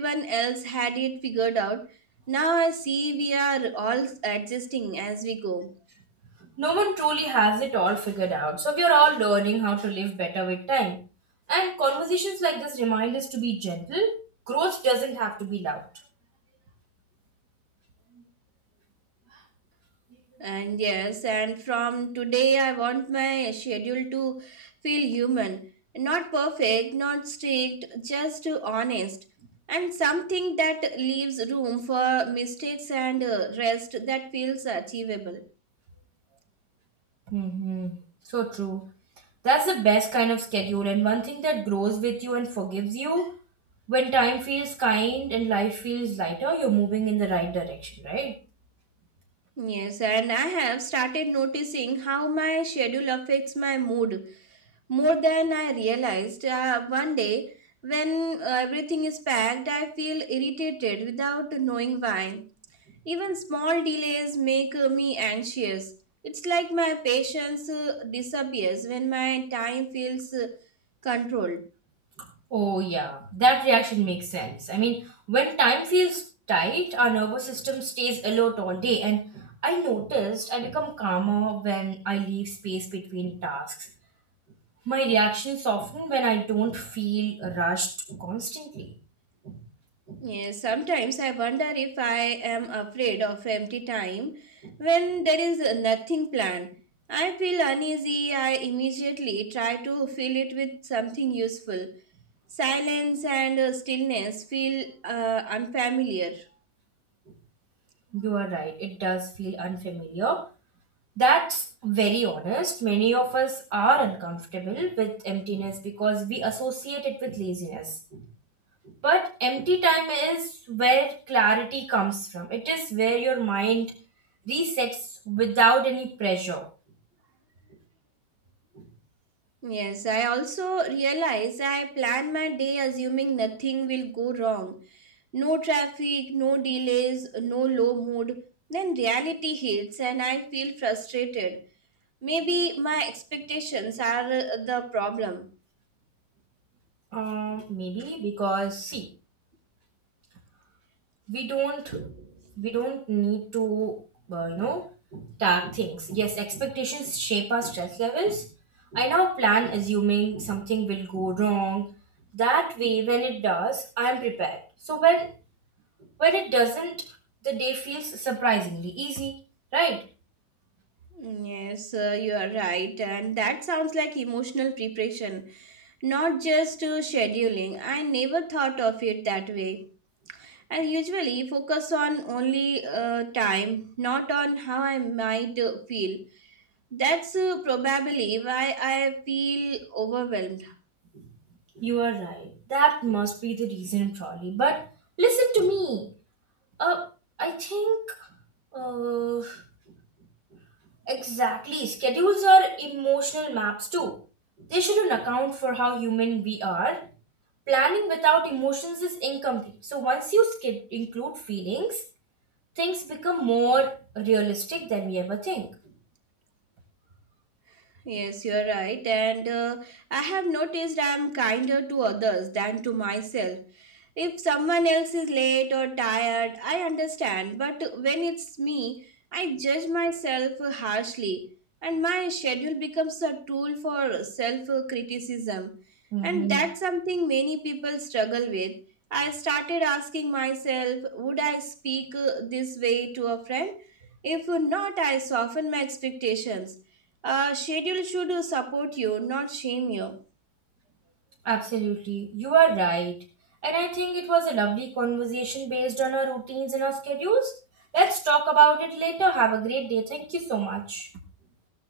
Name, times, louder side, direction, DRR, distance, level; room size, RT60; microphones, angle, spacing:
voice 1, 0.0-1.8 2.3-5.7 20.4-25.7 25.9-29.2 29.7-35.4 49.6-54.4 54.9-57.5 57.8-62.4 63.1-65.9 66.2-70.5 71.0-71.6 90.2-94.5 94.8-96.7 97.1-101.9 102.6-106.4 129.6-134.8 135.3-138.4 138.7-141.6 142.2-145.5 148.0-148.1 151.9-152.3 171.1-179.8 180.4-186.2 186.9-190.7 218.1-229.0 229.3-231.5 231.8-235.7 236.2-238.8 239.1-243.8 244.2-246.7 247.2-250.2, right 4 dB, 35° right, 7 dB, 1.7 m, -27 dB
voice 2, 6.6-11.0 11.5-14.2 14.5-15.8 37.3-38.0 38.3-38.8 39.4-43.3 43.9-48.3 72.2-83.9 84.9-88.9 89.5-89.6 90.1-90.2 94.6-94.7 108.1-110.4 111.2-118.2 118.9-123.9 124.5-126.7 128.8-128.9 147.1-149.1 151.3-152.0 152.6-154.0 154.3-154.8 155.1-158.4 158.9-161.9 162.3-164.6 164.9-165.3 166.2-167.1 167.4-169.4 169.7-170.0 191.1-191.2 191.8-194.9 195.2-196.1 196.8-197.1 197.4-198.3 198.7-199.6 201.1-204.2 204.7-207.0 207.7-212.0 212.8-215.7 236.1-236.6 251.5-253.2 253.6-257.5 257.9-261.1, right 4 dB, 70° right, 2 dB, 2.2 m, -25 dB
14.5 x 13.5 x 3.1 m, 0.30 s
omnidirectional pair, 1.8 m